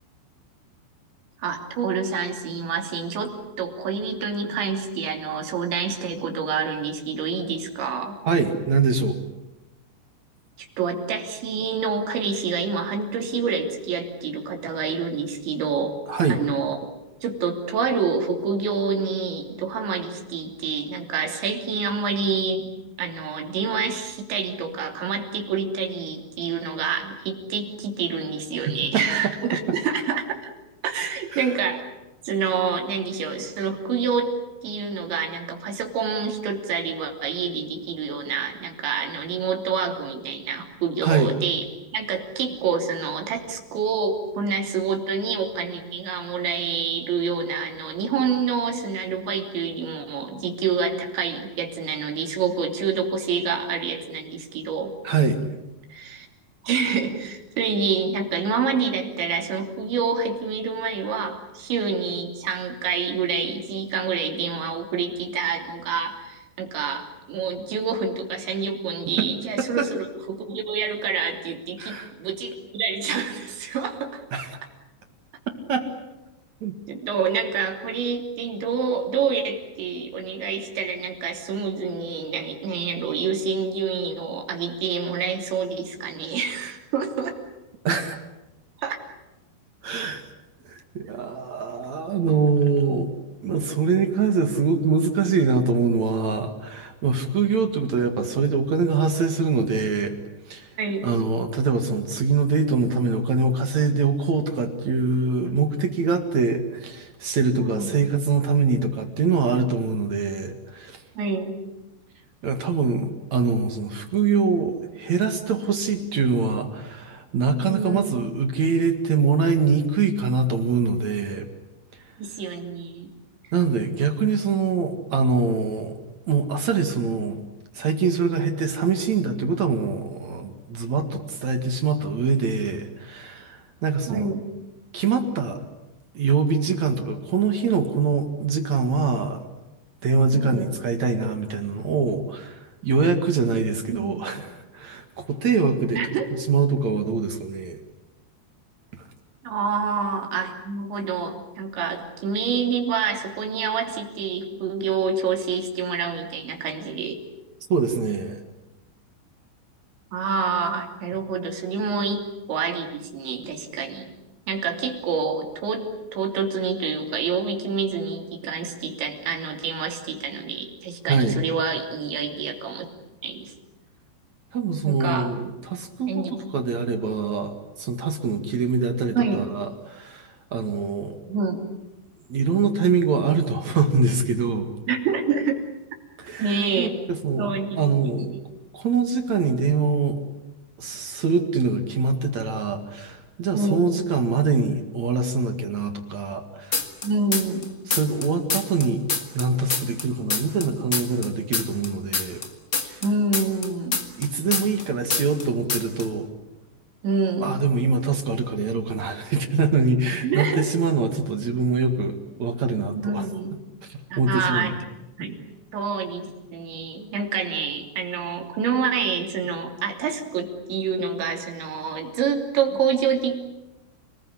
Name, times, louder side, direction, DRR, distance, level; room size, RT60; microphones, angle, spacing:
voice 1, 1.4-8.2 10.6-16.0 16.3-16.8 17.2-22.7 23.0-30.5 30.8-31.8 32.3-34.4 34.6-41.6 41.9-55.0 55.9-56.3 56.6-74.2 76.9-87.4 88.8-89.0 100.8-101.1 107.5-108.1 111.2-111.6 117.6-118.1 122.2-123.1 134.1-134.5 140.3-140.8 143.9-144.3 145.9-146.3 149.4-157.2 160.1-162.2 162.5-164.1 164.5-165.9 166.1-172.9 173.2-173.5 174.8-175.3 176.1-176.3 179.2-179.5 181.3-181.6 184.8-185.6 186.4-186.9 187.4-187.8 188.1-188.4 193.5-193.9 197.0-197.7 203.0-204.0 207.0-207.5 210.2-210.7 212.9-213.6 214.1-214.7 215.2-215.4 215.7-223.4, right 5 dB, 75° right, 4 dB, 5.3 m, -27 dB
voice 2, 8.2-9.2 16.1-16.4 28.9-29.3 31.3-31.5 41.0-41.3 55.0-55.4 69.2-69.3 69.6-69.9 71.8-72.1 74.3-74.5 75.7-75.9 76.6-76.8 87.8-88.2 89.8-90.2 90.6-93.1 93.4-100.2 100.5-100.7 101.0-111.0 112.4-121.5 123.5-126.0 126.3-127.4 127.7-134.3 134.9-135.6 136.1-139.4 140.0-146.0 146.5-147.8 148.9-149.0 157.7-158.4 171.1-171.4 174.5-176.3 176.5-181.2 182.3-184.7 186.2-188.4 188.7-190.2 190.8-196.8 197.9-199.1 199.3-202.4 202.8-203.0 204.2-206.3 207.4-213.3 213.8-214.7, right 5 dB, 50° right, 6 dB, 2.6 m, -24 dB
sound 1, 196.7-197.6 197.9-200.7 200.9-204.8 205.1-205.4 205.7-206.1, left 4 dB, 40° left, 1.3 m, -25 dB
29.5 x 20.0 x 9.9 m, 1.0 s
omnidirectional pair, 5.2 m